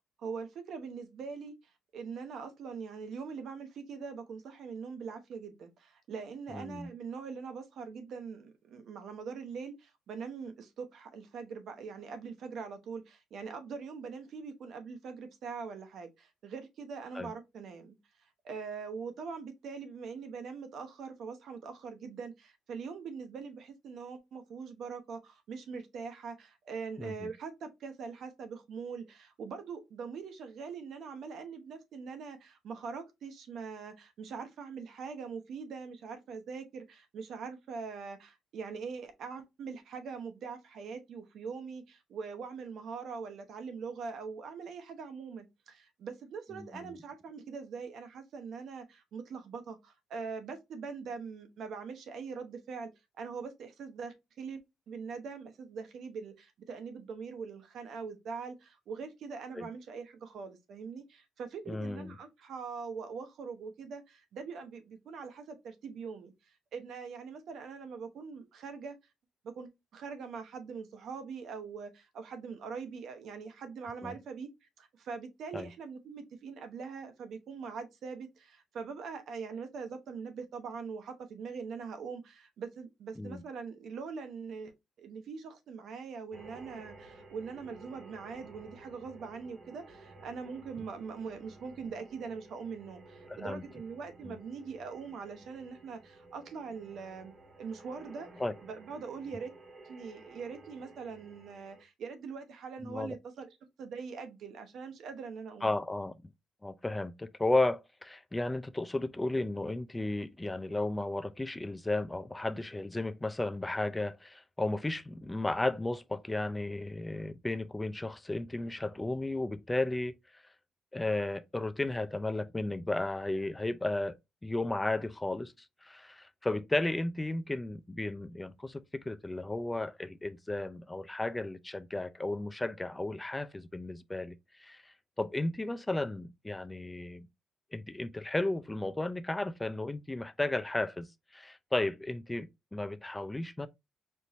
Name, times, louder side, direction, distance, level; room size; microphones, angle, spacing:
voice 1, 0.2-1.5 1.9-18.0 18.4-52.9 53.2-54.6 54.9-69.0 69.4-74.5 74.8-84.7 85.0-97.3 97.6-98.3 98.6-99.5 99.8-103.5 103.8-105.7, right 5 dB, 70° right, 0.9 m, -42 dB
voice 2, 6.5-6.9 17.1-17.3 27.0-27.3 46.5-47.0 59.6-59.7 61.7-62.2 74.0-74.2 75.5-75.7 83.2-83.4 93.4-93.6 94.2-94.4 98.4-98.5 102.8-103.1 105.6-106.2 106.6-120.4 120.9-124.2 124.4-137.3 137.7-141.1 141.3-143.7, left 2 dB, 15° left, 0.4 m, -34 dB
sound 1, 86.3-101.8, right 2 dB, 45° right, 1.0 m, -54 dB
4.4 x 2.6 x 3.0 m
cardioid pair, 90°, 0 cm